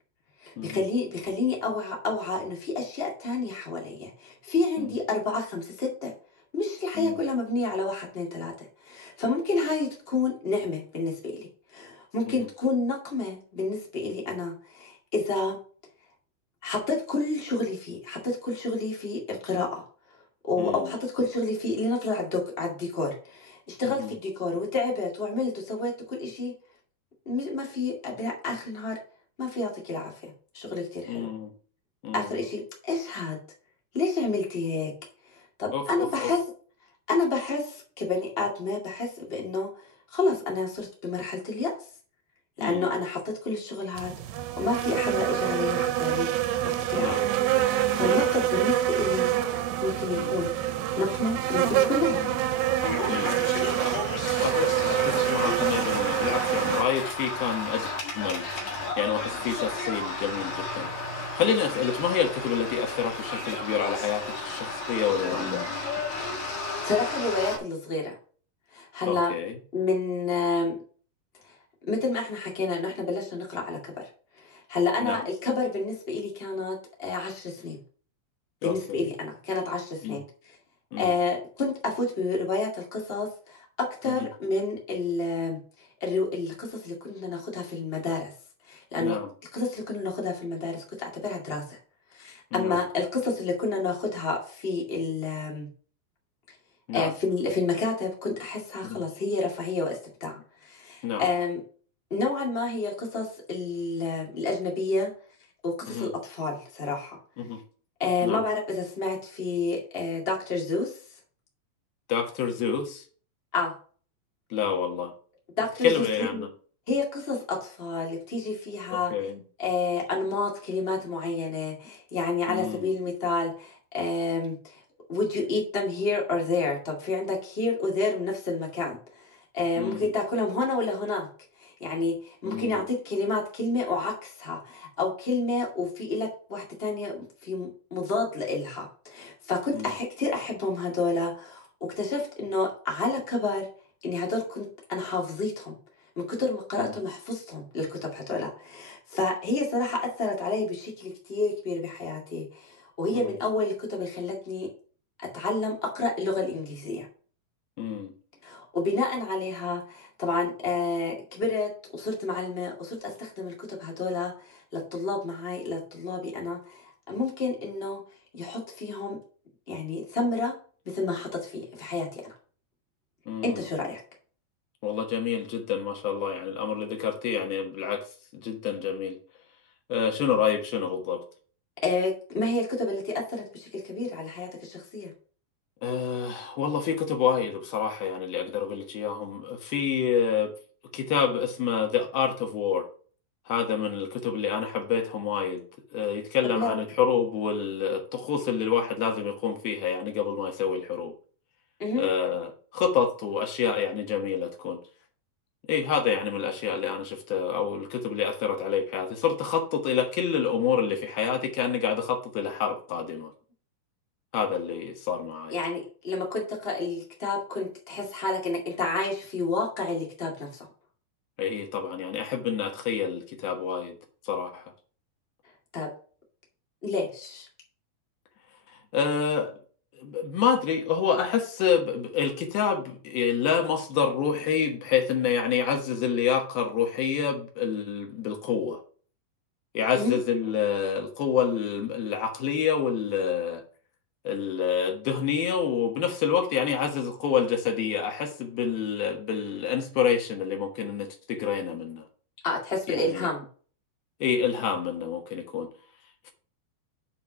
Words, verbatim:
إمم. بيخلّي بيخلّيني أوعى أوعى إنه في أشياء تانية حواليّا، في إمم. عندي أربعة، خمسة، ستة مش الحياة إمم. كلّها مبنية على واحد، اتنين، تلاتة فممكن هاي تكون نعمة بالنسبة إلي، ممكن إمم. تكون نقمة بالنسبة إلي أنا إذا حطيت كل شغلي فيه، حطيت كل شغلي في القراءة و أو إمم. حطيت كل شغلي في لنطلع على الدك على الديكور، اشتغلت في إمم. الديكور وتعبت وعملت وسويت وكل إشي م ما في بآخر النهار ما في يعطيكِ العافية، شغلِك كتير حلو، إمم. آخر إمم. إشي إيش هاد؟ ليش عملتِ هيك؟ طَب أوف، أنا أوف، باحس أوف! أنا باحس كبني آدمة باحس بإنه خلص أنا صرت بمرحلة اليأس، لإنه إمم. أنا حطيت كل الشغل هاد وما في حدا إجا علي وحكى لي يعطيكِ العافية، فالنقد بالنسبة إلي ممكن يكون نقمة ممكن يكون نعمة. إمم. بس بس صراحةً يعني بالعكس يعني العايد فيه كان أجمل، يعني واحس فيه تفصيل جميل جدًا. خلّيني أسألِك ما هي الكتب التي أثّرت بشكل كبير على حياتِك الشخصية والروايات؟ صراحة الروايات الصغيرة، هلّأ أوكي. من متل ما إحنا حكينا إنه إحنا بلشنا نقرأ على كبر، هلّأ أنا نعم. الكبر بالنسبة إلي كانت آآ عشر سنين، بالنسبة إلي أوكي. أنا كانت عشر سنين. إمم. إمم. آآ كنت أفوت بروايات القصص أكتر اهم. من ال الرو القصص اللي كنا ناخدها في المدارس، لإنه نعم. القصص اللي كنا ناخدها في المدارس كنت أعتبرها دراسة، نعم. أمّا القصص اللي كنا ناخدها في ال آآ نعم. في ال في المكاتب كنت أحسها إمم. خلص هي رفاهية واستمتاع. نعم. آمم نوعًا ما هي قصص ال الأجنبية وقصص اهم. الأطفال صراحة. اهم. آآ ما نعم. بعرف إذا سمعت في آآ دكتور زوس؟ دكتور زوس؟ آه. لا والله، دكتور بتتكلم زوس إيه هي عنه؟ هي قصص أطفال بتيجي فيها أوكي. آآ أنماط كلمات معيّنة، يعني على إمم. سبيل المثال آمم would you eat them here or there؟ طب في عندك here وthere بنفس المكان، آآ ممكن إمم. تاكلهم هنا والّا هناك، يعني ممكن إمم. يعطيك كلمات كلمة وعكسها، أو كلمة وفي إلك واحدة تانية في مضاد لإلها، فكنت إمم. أح كتير أحبهم هادول، واكتشفت إنه على كبر إني هادول كنت أنا حافظيتهم، من كتر ما إمم. قرأتهم حفظتهم للكتب هادول، فهي صراحة أثّرت علي بشكل كتير كبير بحياتي، وهي من إمم. أول الكتب اللي خلّتني أتعلّم أقرأ اللغة الإنجليزية، إمم. وبناءً عليها طبعًا آآ كبرت وصرت معلمة وصرت أستخدم الكتب هادول للطلاب معاي لطلابي أنا، ممكن إنه يحط فيهم يعني ثمرة مثل ما حطت في في حياتي أنا، أنت إمم. شو رأيك؟ والله جميل جدًا ما شاء الله، يعني الأمر اللي ذكرتيه يعني بالعكس جدًا جميل. آآ شنو رأيك شنو بالضبط؟ آآ ما هي الكتب التي أثّرت بشكل كبير على حياتك الشخصية؟ آآ والله في كتب وايد بصراحة يعني اللي أقدر أقول لِك إياهم. في آه، كتاب اسمه The Art of War، هذا من الكتب اللي أنا حبيتهم وايد. آآ يتكلم عن الله! الحروب والطقوس اللي الواحد لازم يقوم فيها يعني قبل ما يسوي الحروب. اهم. آآ خطط وأشياء يعني جميلة تكون. إي هذا يعني من الأشياء اللي أنا شُفتها أو الكتب اللي أثّرت علي بحياتي. صرت أخطط إلى كل الأمور اللي في حياتي كأني قاعد أخطط إلى حرب قادمة. هذا اللي صار معاي. يعني لمّا كنت تقرأ الكتاب كنت تحس حالك إنك أنت عايش في واقع الكتاب نفسه. إي طبعًا، يعني أحب إني أتخيّل الكتاب وايد صراحة. طَب ليش؟ آآ ب ما أدري، هو أحس ب ب الكتاب له مصدر روحي بحيث إنه يعني يعزّز اللياقة الروحية بال بالقوة، اهم. يعزّز ال القوة ال العقلية وال ال الذهنية، وبنفس الوقت يعني يعزّز القوة الجسدية. أحس بال بالinspiration اللي ممكن إنِّك تقرينه منه، آه، تحس يعني بالإلهام. إي إلهام منه ممكن يكون.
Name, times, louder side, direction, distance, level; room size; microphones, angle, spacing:
voice 1, 0.4-6.1 6.5-8.5 8.8-11.5 11.7-15.6 16.6-19.8 20.4-26.5 27.3-29.0 29.4-31.3 32.1-33.4 33.9-34.9 35.6-36.4 37.1-41.7 42.6-46.3 46.6-47.1 47.6-49.3 49.8-50.5 50.9-52.2 65.3-65.7 66.8-68.1 68.7-69.3 69.7-70.8 71.9-74.0 74.4-77.8 78.6-80.2 81.0-83.6 84.0-88.3 88.7-89.2 89.5-91.8 92.1-95.7 96.9-101.6 102.1-105.1 105.6-107.2 108.0-111.0 113.5-113.7 115.6-116.1 116.3-116.5 116.9-119.1 119.6-124.8 125.1-131.3 131.6-143.7 144.0-145.8 146.2-154.7 155.3-157.1 158.4-168.0 168.3-169.2 169.7-170.5 170.9-172.2 173.4-174.0 181.8-185.1 196.5-196.8 201.8-202.1 215.5-220.7 225.7-225.9 226.8-227.5 239.9-240.2 252.4-253.4, left 3 dB, 20° left, 1.7 m, -29 dB
voice 2, 20.6-20.9 23.8-24.1 31.1-31.5 32.0-32.3 35.7-36.3 42.6-42.9 47.0-47.3 48.0-48.3 50.1-50.3 52.1-52.4 53.1-53.4 54.4-57.9 58.1-58.5 59.0-60.9 61.4-65.6 69.0-69.6 75.0-75.3 78.6-79.1 80.0-80.2 80.9-81.1 84.1-84.3 89.0-89.3 92.5-92.8 96.9-97.1 98.8-99.0 101.0-101.3 105.9-106.1 107.4-107.6 108.2-108.4 112.1-113.0 114.5-115.1 115.8-116.5 118.9-119.4 122.5-122.9 129.8-130.1 132.4-132.8 139.7-139.9 146.8-146.9 153.1-153.3 157.8-158.1 173.3-173.7 174.8-178.0 178.3-179.2 179.9-181.2 185.8-190.5 190.9-192.9 193.5-195.6 195.9-201.1 202.0-204.8 205.7-213.3 214.3-215.5 221.4-224.0 224.3-224.7 228.9-229.6 229.9-238.8 239.7-243.6 244.2-252.0 252.9-253.3 254.2-255.7, left 8 dB, 85° left, 3.2 m, -28 dB
sound 1, 44.0-56.8, right 13 dB, 85° right, 2.6 m, -26 dB
sound 2, 52.8-67.6, left 3 dB, 70° left, 3.4 m, -33 dB
7.2 x 4.6 x 5.9 m
omnidirectional pair, 4.2 m